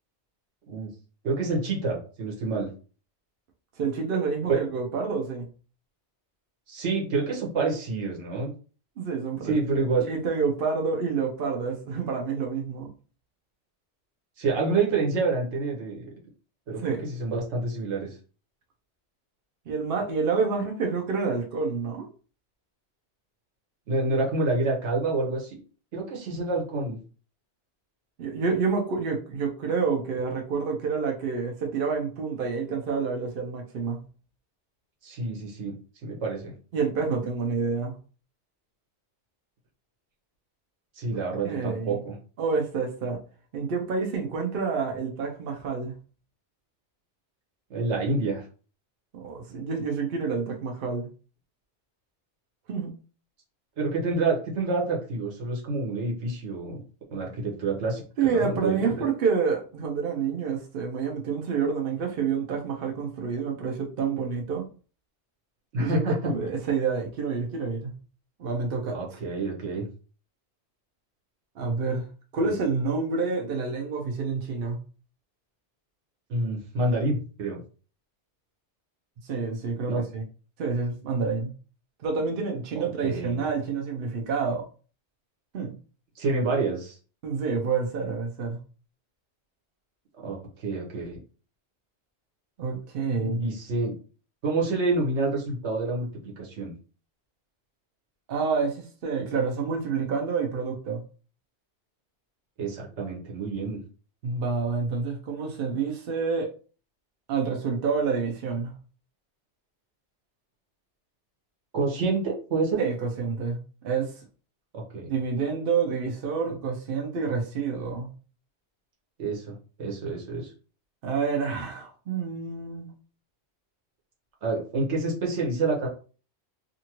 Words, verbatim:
Es- Creo que es el chita, si no estoy mal. Si el chita es lo mismo que el Pues, leopardo, sí. sí, creo que son parecidos, ¿no? Sí, son Sí, pero parecidos. igual. Chita, leopardo y leopardo, es, para mí es lo mismo. Sí, alguna diferencia deberán tener, eh, pero creo que Sí. sí son bastante similares. Y el, ma- y el ave más rápido creo que era el halcón, ¿no? ¿No, no era como el águila calva o algo así? Creo que sí es el halcón. Yo, yo, yo, me acu- yo, yo creo que recuerdo que era la que se tiraba en punta y ahí alcanzaba la velocidad máxima. Sí, sí, sí, sí me parece. Y el pez no tengo ni idea. Sí, la verdad yo Ok. tampoco. Oh, esta, esta. ¿En qué país se encuentra el Taj Mahal? En la India. Oh, sí, yo, yo sí quiero ir al Taj Mahal. Pero ¿qué tendrá, qué tendrá de atractivo? Solo es como un edificio con arquitectura Sí, clásica, ¿no? No para puede mí es entender. porque cuando era niño este, me había metido en un servidor de Minecraft y vi un Taj Mahal construido y me pareció tan bonito. Y siempre tuve esa idea de quiero ir, quiero ir. Va, me toca. Ok, ok. A ver, ¿cuál es el nombre de la lengua oficial en China? Mm, mandarín, creo. Sí, sí, creo que ¿No? sí. Sí, sí, es mandarín. Pero también tienen chino Ok. tradicional, chino simplificado. Hmm, Tiene varias. sí, puede ser, puede ser. Ok, ok. Ok. Dice, ¿cómo se le denomina el resultado de la multiplicación? Ah, es este, claro, son multiplicando y producto. Exactamente, muy bien. Va, va, entonces, ¿cómo se dice al resultado de la división? ¿Cociente? ¿Puede ser? Sí, cociente. Es Ok, dividendo, divisor, cociente y residuo. eso, eso, eso, eso. A ver. mm, A ver, ¿en qué se especializa la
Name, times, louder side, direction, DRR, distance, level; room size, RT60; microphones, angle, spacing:
voice 1, 1.2-2.7 4.4-4.6 6.7-8.5 9.4-10.1 14.4-16.1 16.7-18.1 23.9-25.6 25.9-27.0 35.0-35.7 36.0-36.5 41.0-42.1 47.7-48.4 53.8-56.8 57.1-59.0 65.7-66.3 68.9-69.9 72.4-72.5 76.3-77.6 79.9-80.0 82.8-83.4 86.2-87.0 90.2-91.2 93.2-93.9 94.4-96.7 102.6-103.8 111.7-112.9 114.7-115.1 119.2-120.5 124.4-125.9, right 3 dB, 80° right, -2 dB, 1.2 m, -28 dB
voice 2, 3.8-5.5 9.0-12.9 16.7-17.0 19.7-22.1 28.2-34.0 36.7-37.9 41.1-41.2 41.4-42.0 42.4-43.2 43.5-46.0 49.1-51.1 52.7-52.9 58.2-64.7 65.8-67.9 68.4-69.0 71.6-72.1 72.3-74.8 79.2-80.2 80.6-81.5 82.0-84.6 85.5-85.7 87.2-88.6 92.6-93.4 98.3-101.0 104.2-106.5 107.3-108.7 112.8-113.6 113.8-114.1 115.1-118.1 121.0-122.9, right 5 dB, 60° right, 1 dB, 0.8 m, -28 dB
2.6 x 2.6 x 2.9 m, 0.37 s
omnidirectional pair, 1.2 m